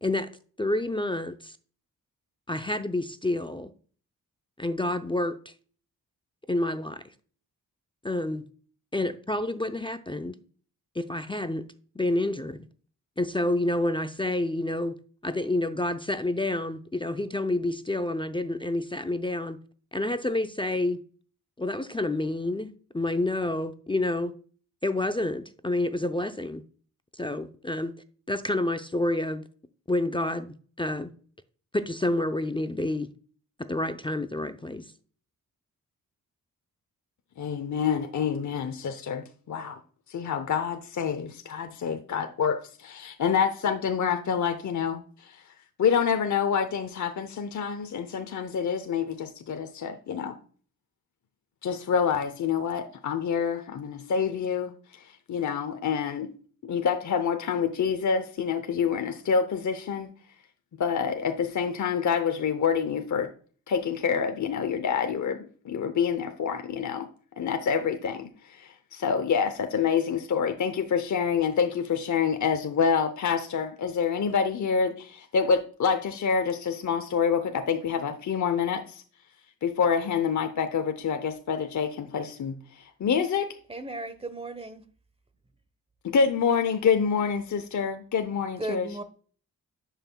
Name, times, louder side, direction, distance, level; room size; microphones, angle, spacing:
voice 1, 0.0-0.3 0.6-1.6 2.5-3.7 4.6-5.5 6.5-7.0 8.0-8.4 8.9-10.4 10.9-11.7 12.0-12.7 13.2-15.0 15.2-19.6 19.9-21.0 21.6-24.3 24.8-26.6 27.1-27.9 28.3-29.5 29.9-31.1 31.7-33.1 33.6-34.9, left 1 dB, 15° left, 0.5 m, -29 dB
voice 2, 37.4-39.8 40.1-45.4 45.8-50.4 51.6-56.3 56.6-60.1 60.8-63.3 63.7-67.1 67.4-79.0 79.6-83.6 86.0-88.9, left 6 dB, 55° left, 0.8 m, -27 dB
voice 3, 83.7-84.8 88.6-89.0, right 2 dB, 15° right, 1.0 m, -35 dB
10.5 x 5.7 x 2.2 m
cardioid pair, 70°, 35 cm